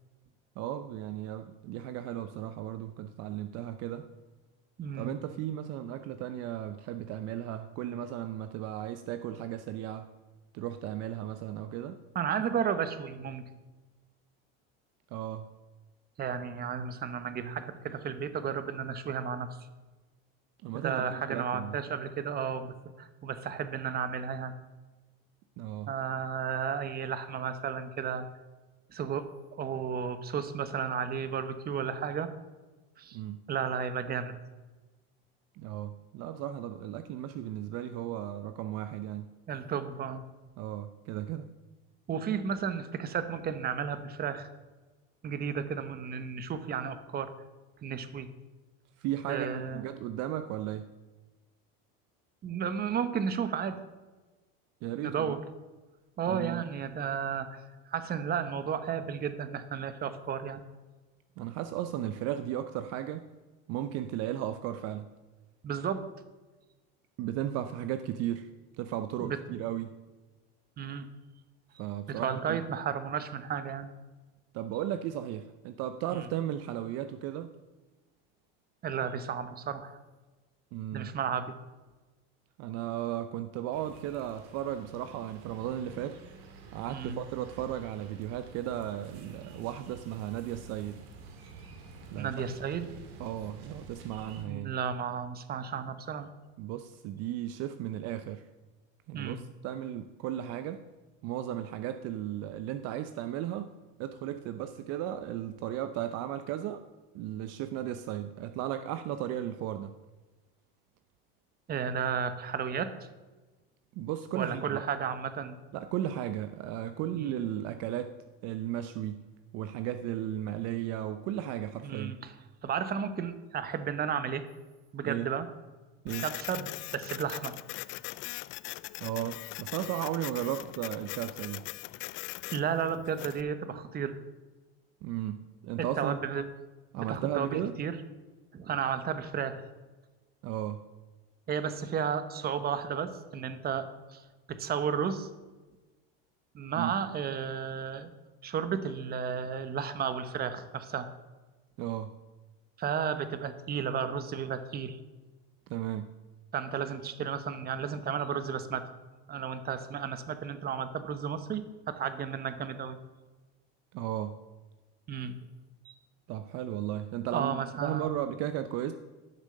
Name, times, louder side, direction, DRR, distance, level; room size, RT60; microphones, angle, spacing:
voice 1, 0.6-4.0 4.9-10.1 10.5-12.0 15.1-15.5 20.6-21.8 25.6-25.9 33.1-33.4 35.5-39.3 40.6-41.5 49.0-50.9 54.8-55.4 56.3-56.6 61.4-63.3 63.7-65.1 67.2-68.5 68.8-69.9 71.8-72.6 74.5-77.5 80.7-81.1 82.6-86.2 86.7-91.0 92.1-92.3 93.2-94.7 96.6-98.5 99.1-100.8 101.2-103.7 104.0-106.9 107.1-109.9 113.9-114.8 115.7-118.2 118.4-119.2 119.5-122.1 125.0-125.3 126.0-126.3 129.0-131.6 135.0-136.2 136.9-137.8 140.4-140.8 146.8-146.9 151.8-152.1 155.7-156.1 163.9-164.3 166.3-168.9, right 12 dB, 55° right, 10 dB, 0.7 m, -35 dB
voice 2, 4.8-5.1 12.1-13.4 16.2-19.5 20.7-24.5 25.9-28.3 28.9-29.3 29.6-32.3 33.0-33.2 33.5-34.3 39.5-40.2 42.1-44.5 45.2-47.3 47.8-48.3 49.3-49.8 52.4-53.7 55.0-55.4 56.2-57.6 57.9-60.6 65.6-66.0 69.2-69.4 70.8-71.1 72.1-73.9 78.8-80.0 80.9-81.5 86.9-87.2 92.2-92.8 94.4-96.3 99.1-99.4 111.7-112.9 114.3-115.6 117.2-117.4 121.8-122.3 122.6-124.4 124.9-125.5 126.2-127.6 132.5-134.1 135.8-136.4 137.0-137.9 138.5-139.6 141.5-144.2 144.5-145.3 146.5-148.1 148.4-151.1 152.8-155.0 156.5-158.8 159.3-163.0 165.1-165.3 165.8-165.9 167.3-168.1, right 7 dB, 30° right, 11 dB, 1.0 m, -33 dB
sound 1, 83.7-94.5, right 4 dB, 80° right, 2.3 m, -50 dB
Printer, 126.1-133.4, left 18 dB, 40° left, 0.4 m, -41 dB
12.0 x 6.3 x 6.6 m, 1.2 s
supercardioid pair, 120°, 31 cm